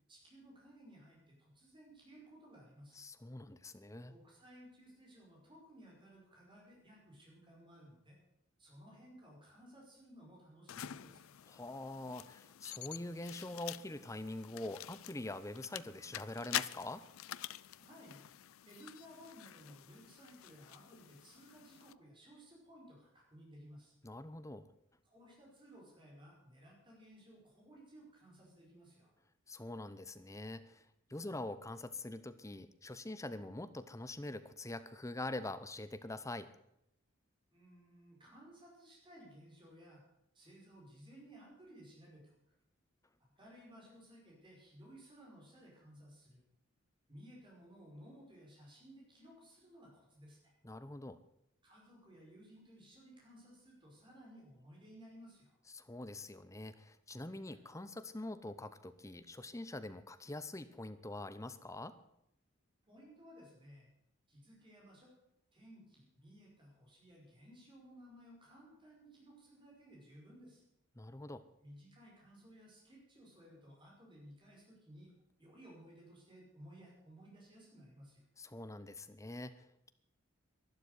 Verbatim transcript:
地球の影に入って突然消えることがあります。そうなんですね。国際宇宙ステーションは特に明るく輝く瞬間もあるので、その変化を観察するのも楽しみです。はあ、そういう現象が起きるタイミングをアプリやウェブサイトで調べられますか？はい、ウェブザーロームなどのウェブサイトやアプリで通過時刻や消失ポイントが確認できます。なるほど。こうしたツールを使えば、狙った現象を効率よく観察できますよ。そうなんですね。夜空を観察するとき、初心者でももっと楽しめるコツや工夫があれば教えてください。うーん、観察したい現象や星座を事前にアプリで調べておく。明るい場所を避けて広い空の下で観察する。見えたものをノートや写真で記録するのがコツですね。なるほど。家族や友人と一緒に観察するとさらに思い出になりますよ。そうですよね。ちなみに観察ノートを書くとき、初心者でも書きやすいポイントはありますか？ポイントはですね、日付や場所、天気、見えた星や現象の名前を簡単に記録するだけで十分です。なるほど。短い感想やスケッチを添えると、後で見返すときに良い思い出として思いや思い出しやすくなりますよ。そうなんですね。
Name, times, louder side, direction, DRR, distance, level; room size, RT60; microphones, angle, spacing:
voice 1, 0.1-3.0 4.1-8.2 8.6-11.4 17.8-18.2 18.7-23.9 25.0-29.1 31.2-31.4 37.5-40.0 40.3-42.3 43.2-46.4 47.1-50.5 51.6-55.6 57.4-57.6 62.8-63.9 64.3-65.1 65.5-70.6 71.6-75.1 75.4-78.2, equal, 25° right, -3 dB, 5.5 m, -58 dB
voice 2, 3.0-4.1 11.5-17.0 24.0-24.7 29.5-36.5 50.6-51.2 55.7-62.0 71.0-71.4 78.4-79.9, left 2 dB, 15° left, 12 dB, 0.7 m, -44 dB
sound 1, 10.7-21.9, left 12 dB, 80° left, 0.5 m, -47 dB
12.0 x 12.0 x 8.3 m, 0.78 s
head